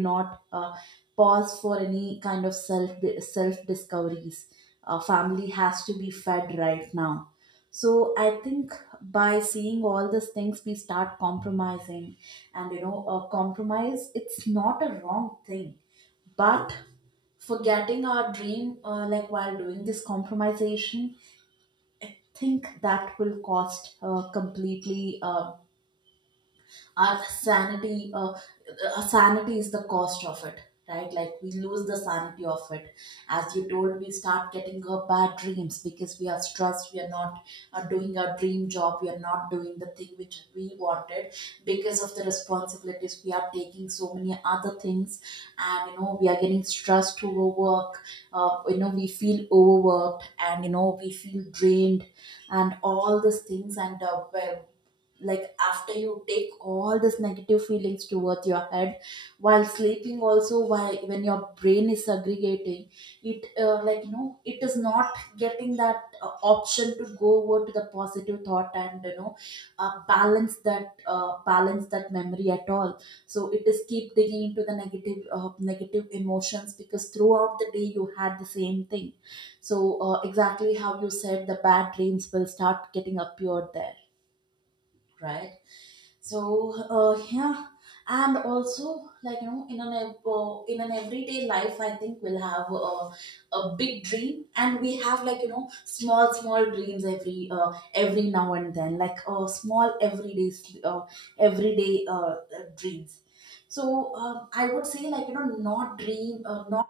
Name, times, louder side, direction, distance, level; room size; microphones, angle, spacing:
voice 1, 0.0-4.4 4.9-7.3 7.7-15.7 16.4-16.9 17.5-21.2 22.0-25.6 26.7-54.7 55.2-83.9 85.2-86.0 86.3-103.1 103.4-106.8, right 3 dB, 25° right, 0.4 m, -27 dB
7.2 x 6.1 x 4.2 m
head